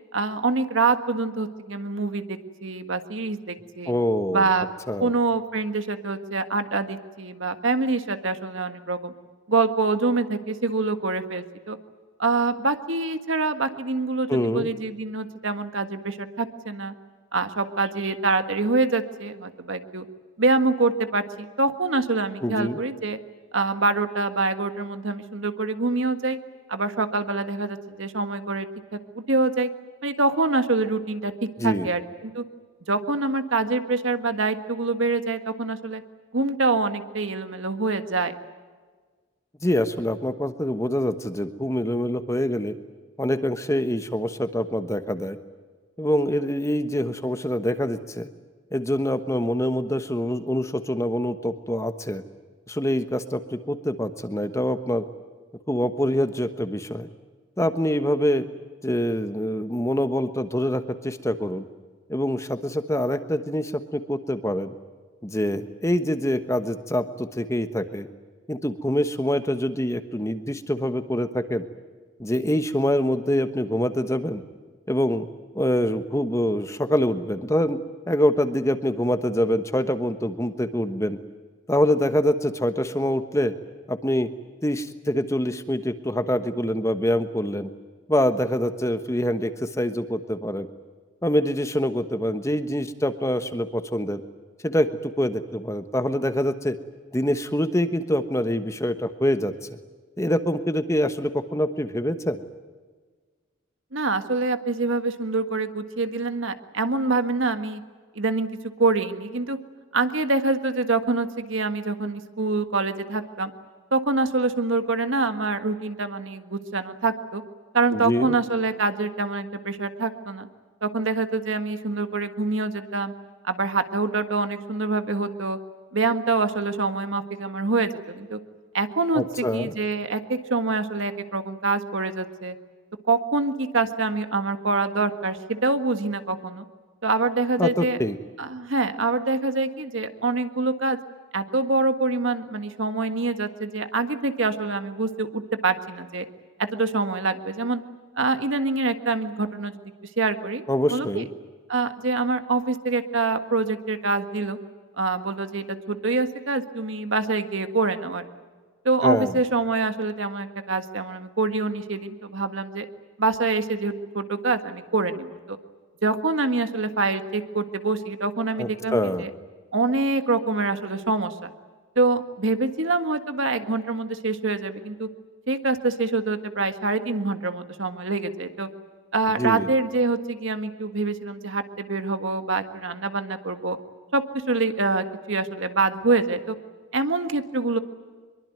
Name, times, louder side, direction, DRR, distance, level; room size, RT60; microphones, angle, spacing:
voice 1, 0.1-3.9 4.3-4.7 5.0-9.1 9.5-11.8 12.2-16.9 17.3-20.0 20.4-23.2 23.5-26.4 26.7-28.7 29.1-29.7 30.0-31.3 31.6-32.4 32.9-36.0 36.3-38.3 103.9-107.8 108.1-108.5 108.8-109.6 109.9-113.5 113.9-117.4 117.7-120.5 120.8-123.1 123.4-125.6 125.9-128.4 128.7-132.5 133.1-136.6 137.0-138.0 138.4-141.0 141.3-146.2 146.6-147.8 148.2-149.7 150.2-150.6 150.9-151.2 151.7-154.6 155.0-158.2 158.8-162.8 163.2-165.6 166.0-169.3 169.7-171.5 171.9-175.1 175.5-178.7 179.1-183.8 184.1-186.5 186.9-187.8, right 3 dB, 75° right, 9 dB, 1.6 m, -25 dB
voice 2, 3.8-4.5 4.9-5.1 14.3-14.7 22.4-22.8 31.6-31.9 39.6-42.7 43.2-45.4 46.0-48.3 48.7-52.2 52.7-55.0 55.7-57.1 57.6-58.4 58.8-61.6 62.1-64.7 65.2-68.1 68.5-71.6 72.2-74.4 74.9-75.2 75.5-77.8 78.1-81.2 81.7-83.5 83.9-84.3 84.6-87.7 88.1-90.7 91.2-94.2 94.6-96.8 97.1-99.5 100.2-102.4 117.9-118.4 129.1-129.7 137.6-138.2 150.7-151.3 159.0-159.4 168.6-169.3 179.4-179.7, equal, 15° left, 9 dB, 1.2 m, -25 dB
24.0 x 23.0 x 9.3 m, 1.4 s
head